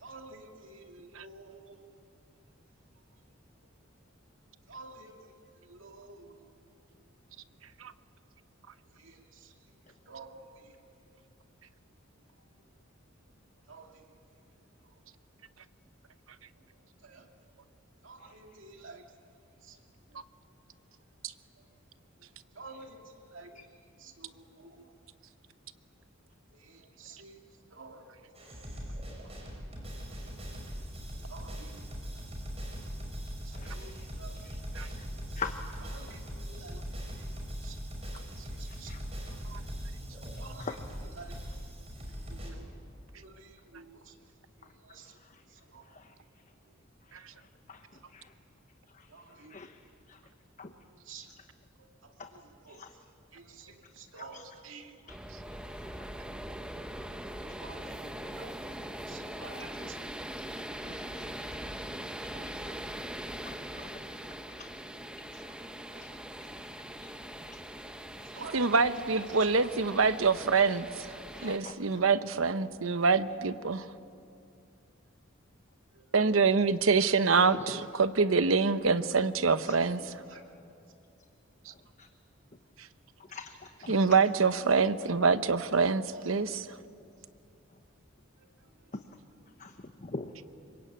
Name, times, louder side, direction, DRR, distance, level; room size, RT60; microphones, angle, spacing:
voice 1, 0.0-1.9 4.7-5.2 5.7-6.4 9.0-9.5 10.1-10.5 13.7-13.9 17.0-17.3 18.0-19.0 19.6-19.8 22.6-23.0 23.3-23.5 24.0-24.9 26.6-27.4 27.7-28.0 31.3-31.8 33.5-34.4 35.9-36.8 37.2-37.3 37.6-37.8 38.4-38.9 40.4-40.7 41.2-41.4 42.3-42.7 43.2-44.1 44.8-45.1 45.7-45.8 49.1-49.6 50.7-50.8 51.1-51.3 51.8-52.8 53.3-55.0 57.6-58.6 59.1-60.1 62.3-62.8 65.9-66.2 67.5-67.8 68.3-68.6 69.6-69.7 76.0-76.1 80.3-80.4 86.1-86.3, right 4 dB, 70° right, 3 dB, 2.5 m, -50 dB
sound 1, 28.4-42.5, equal, 30° right, 5.9 m, -40 dB
voice 2, 33.5-34.1 34.4-35.0 35.4-35.6 38.9-39.0 40.6-40.8 45.9-46.1 47.7-47.8 48.1-48.3 49.0-49.1 49.5-49.8 50.1-50.2 50.6-50.7 52.2-52.3 52.7-52.9 54.2-54.5 55.1-55.2 59.7-59.8 60.8-61.5 63.8-63.9 64.6-64.7 65.3-65.4 66.0-66.1 67.0-67.1 71.3-71.8 77.5-77.8 79.7-79.8 82.0-82.1 83.3-83.5 83.8-84.0 89.6-89.7 90.0-90.3, left 4 dB, 40° left, 6 dB, 1.0 m, -42 dB
sound 2, 55.1-71.6, right 1 dB, 5° right, 1.1 m, -42 dB
voice 3, 68.5-71.1 71.4-73.9 76.1-80.1 83.9-86.7, right 4 dB, 85° right, 12 dB, 0.9 m, -25 dB
27.5 x 24.0 x 8.8 m, 2.5 s
head